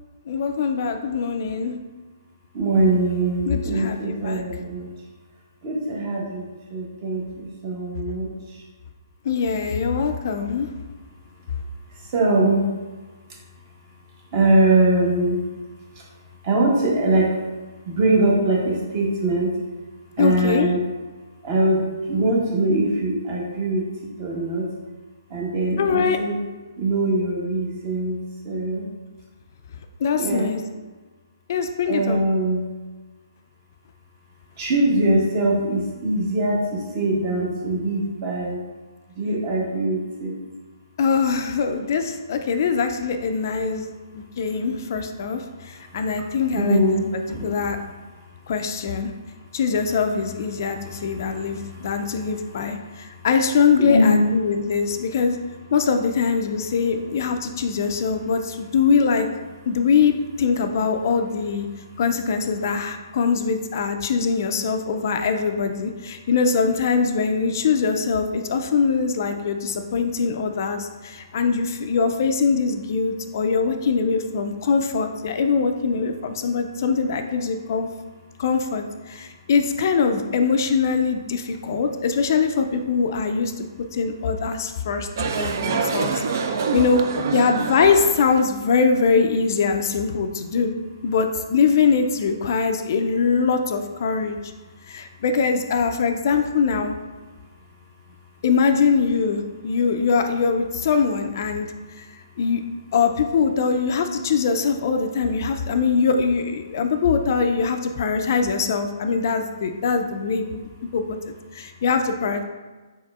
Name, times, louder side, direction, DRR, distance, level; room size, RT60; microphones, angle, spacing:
voice 1, 0.3-1.8 3.5-4.4 9.2-10.7 20.2-20.8 25.8-26.2 30.0-30.6 31.5-32.2 41.0-46.8 47.4-47.8 48.5-49.1 49.5-55.4 55.7-59.3 59.7-61.7 62.0-77.9 78.4-83.6 83.9-86.2 86.7-87.0 87.3-90.7 91.0-94.4 94.9-96.9 98.4-101.7 102.0-102.1 102.4-102.6 102.9-110.4 110.9-112.4, left 5 dB, 50° left, 6 dB, 0.4 m, -22 dB
voice 2, 2.5-4.9 5.6-6.5 6.7-8.3 12.1-12.7 14.3-15.4 16.4-17.4 17.8-19.5 20.2-20.8 21.4-23.9 24.2-24.7 25.3-26.4 26.8-28.8 30.1-30.5 31.9-32.7 34.6-38.6 39.2-40.3 46.5-47.5 50.8-51.9 53.8-54.4, right 2 dB, 35° right, -2 dB, 1.1 m, -22 dB
sound 1, 85.2-88.4, right 5 dB, 50° right, 0.4 m, -26 dB
4.5 x 4.1 x 2.4 m, 1.3 s
hypercardioid pair, 145°, 2 cm